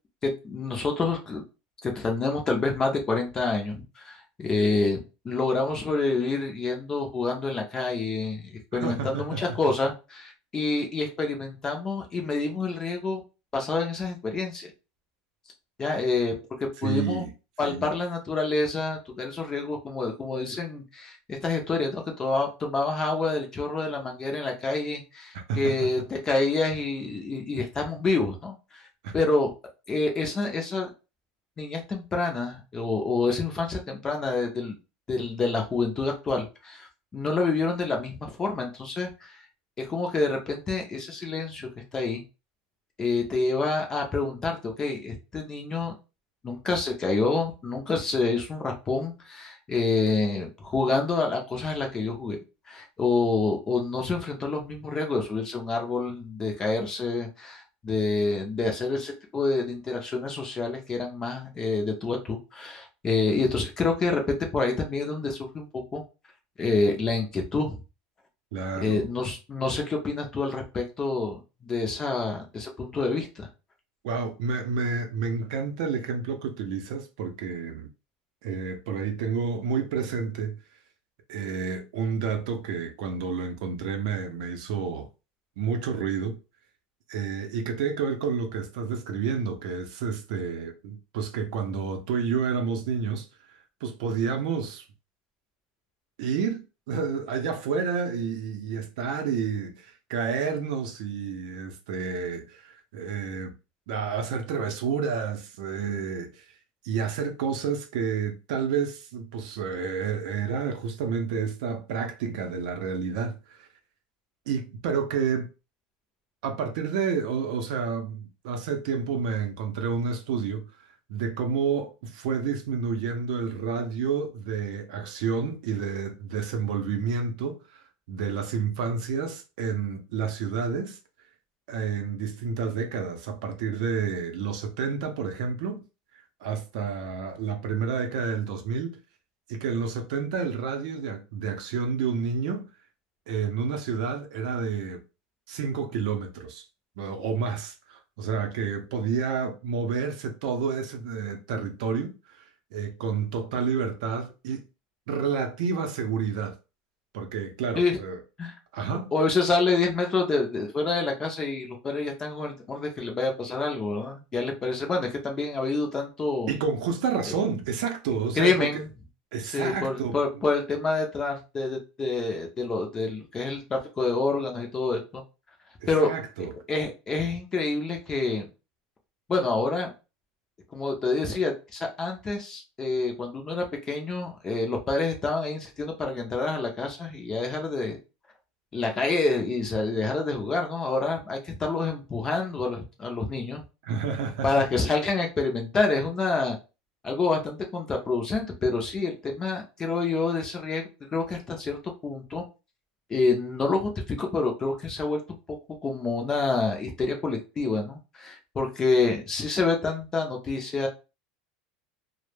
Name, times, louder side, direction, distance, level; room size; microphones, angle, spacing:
voice 1, 0.2-1.5 1.8-13.2 13.5-14.7 15.8-16.3 16.6-17.3 17.6-28.8 29.1-29.5 29.9-30.9 31.6-34.8 35.1-36.9 37.1-39.4 39.8-42.2 43.0-45.9 46.4-52.4 52.7-66.0 66.6-67.8 68.8-73.5 157.8-158.0 158.4-158.5 159.1-166.5 168.4-168.9 169.4-175.2 175.9-176.1 176.7-178.5 179.3-179.9 180.7-188.0 188.7-193.6 194.4-196.6 197.0-202.4 203.1-205.6 205.8-210.9, left 3 dB, 15° left, 0.4 m, -27 dB
voice 2, 8.7-9.4 16.8-17.3 17.6-17.9 25.3-25.9 29.0-29.2 68.5-69.0 74.0-77.9 78.4-80.6 81.3-85.1 85.6-86.4 87.1-93.3 93.8-94.8 96.2-103.6 103.9-106.4 106.8-113.7 114.5-115.5 116.4-120.7 121.1-127.8 128.1-131.0 131.7-135.8 136.4-139.0 139.5-142.7 143.3-145.0 145.5-146.6 147.0-152.4 152.7-154.6 155.1-156.6 157.1-158.2 158.7-159.1 166.5-168.8 169.3-170.4 175.8-176.5 193.8-194.5, right 6 dB, 65° right, 0.5 m, -30 dB
2.1 x 2.0 x 3.1 m
supercardioid pair, 180°, 4 cm